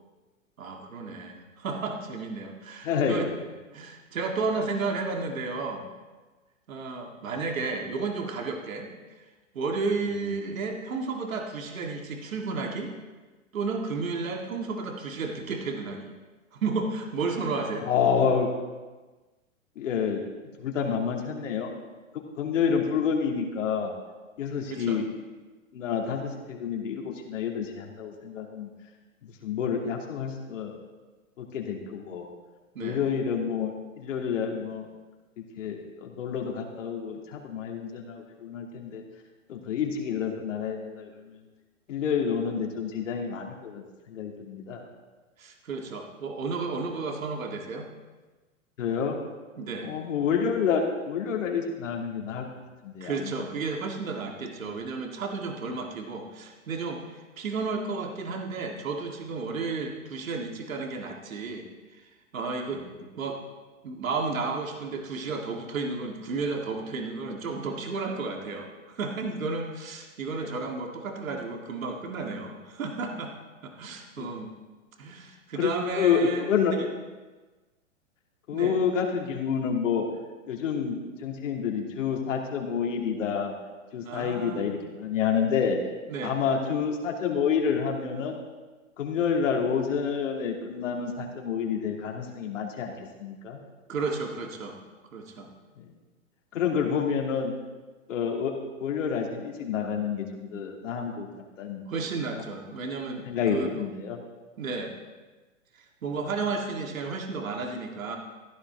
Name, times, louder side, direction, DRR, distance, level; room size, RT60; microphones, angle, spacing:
voice 1, 0.6-3.3 3.7-5.9 6.7-8.9 9.5-12.9 13.5-16.2 16.5-17.9 24.7-25.0 32.8-33.0 45.4-47.9 49.6-49.9 53.0-62.0 62.3-63.4 63.8-73.3 73.6-74.5 75.0-76.9 78.5-78.8 84.0-84.8 86.1-86.3 93.9-94.8 95.1-95.5 101.9-103.8 104.6-104.9 105.7-108.2, right 4 dB, 75° right, 2 dB, 2.0 m, -32 dB
voice 2, 2.8-3.3 17.8-18.5 19.8-20.2 20.6-21.7 22.4-23.9 24.4-25.1 25.7-28.7 29.4-30.8 31.4-32.3 32.8-34.9 35.6-39.0 39.5-41.4 41.9-44.8 48.8-49.2 49.8-52.5 52.8-53.3 54.6-54.7 74.2-74.3 75.5-76.8 78.5-80.1 80.5-83.5 83.9-85.8 86.2-88.4 89.0-92.9 93.2-93.6 95.8-95.9 96.5-97.5 98.1-98.5 98.8-101.3 101.6-101.8 103.3-104.2, left 7 dB, 65° left, 1 dB, 2.8 m, -28 dB
15.5 x 11.5 x 3.8 m, 1.2 s
hypercardioid pair, 125°, 41 cm